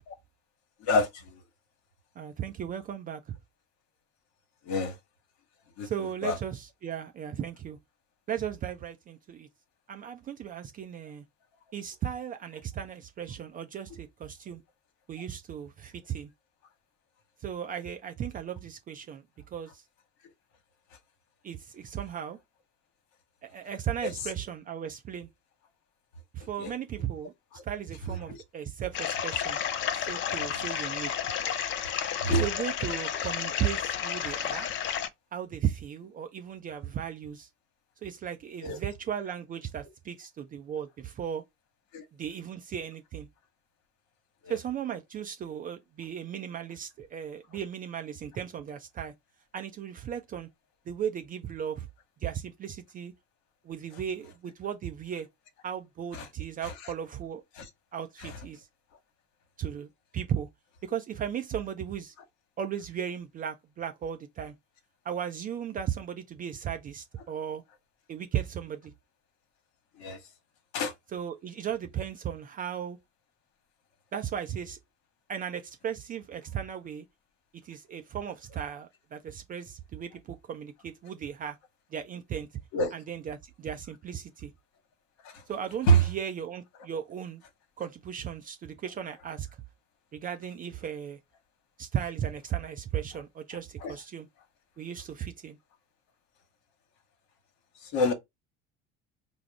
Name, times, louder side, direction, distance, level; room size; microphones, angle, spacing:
voice 1, 0.8-1.3 4.6-4.9 5.8-5.9 6.2-6.4 24.0-24.1 26.6-26.7 27.5-27.6 28.3-28.4 32.2-32.5 38.6-38.8 41.9-42.0 44.4-44.6 56.1-56.3 56.6-56.7 57.6-57.7 58.2-58.3 70.0-70.2 70.7-70.9 82.7-82.9 85.2-85.4 85.9-86.0 93.8-93.9 97.8-98.1, right 1 dB, 50° left, 1.1 m, -26 dB
voice 2, 2.2-3.3 5.8-7.8 8.3-9.5 9.9-11.2 11.7-14.6 15.1-16.3 17.4-19.2 19.5-19.8 21.4-22.4 23.4-25.3 26.3-27.3 27.6-29.6 29.9-31.1 32.3-34.7 35.3-37.5 38.0-41.4 42.2-43.3 44.5-49.1 49.5-50.5 50.9-51.9 52.2-53.1 53.6-55.3 55.6-57.4 57.9-58.7 59.6-60.5 60.8-62.1 62.6-64.5 65.0-67.6 68.1-68.9 71.1-73.0 74.1-74.8 75.3-77.1 77.6-81.6 81.9-82.5 82.9-84.5 85.5-87.4 87.8-89.5 90.1-91.2 91.8-94.3 94.8-95.6, right 9 dB, 25° right, 0.4 m, -36 dB
Running Stream in a Wood - Youghal Co. Cork Ireland, 28.9-35.1, left 9 dB, 35° left, 0.5 m, -32 dB
4.6 x 2.0 x 3.3 m
figure-of-eight pair, 60°, 35 cm